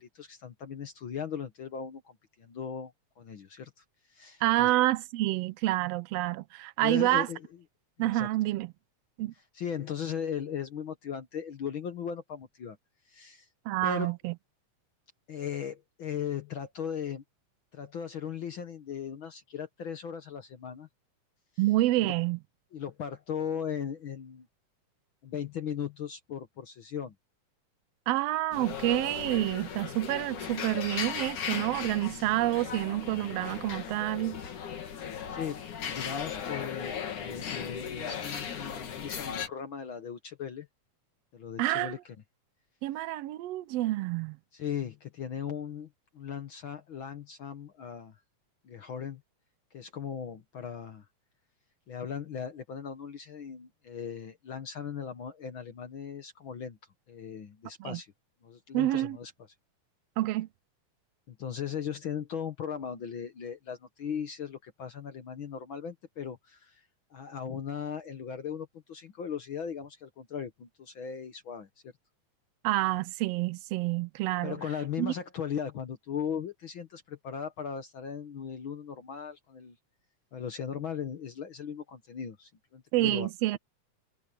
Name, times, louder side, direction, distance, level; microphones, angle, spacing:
voice 1, 0.0-3.7 4.1-4.7 6.8-7.4 8.0-8.3 9.5-12.8 13.1-13.5 13.8-14.1 15.3-17.2 17.7-20.9 22.7-24.5 25.2-27.1 35.3-40.7 41.3-42.1 44.5-45.9 46.1-48.2 48.6-49.2 49.7-51.0 51.9-56.8 57.1-58.1 58.4-59.3 61.3-66.8 67.1-71.9 74.4-79.7 80.3-83.6, left 8 dB, 55° left, 1.5 m, -38 dB
voice 2, 4.4-7.3 8.0-8.7 9.2-9.3 13.7-14.3 21.6-22.4 28.1-34.4 41.6-41.9 42.8-44.4 57.8-58.0 58.7-59.2 60.2-60.5 72.6-74.5 75.0-75.1 82.9-83.6, right 16 dB, 80° right, 1.4 m, -28 dB
sound 1, 28.5-39.5, left 7 dB, 75° left, 3.8 m, -37 dB
omnidirectional pair, 3.5 m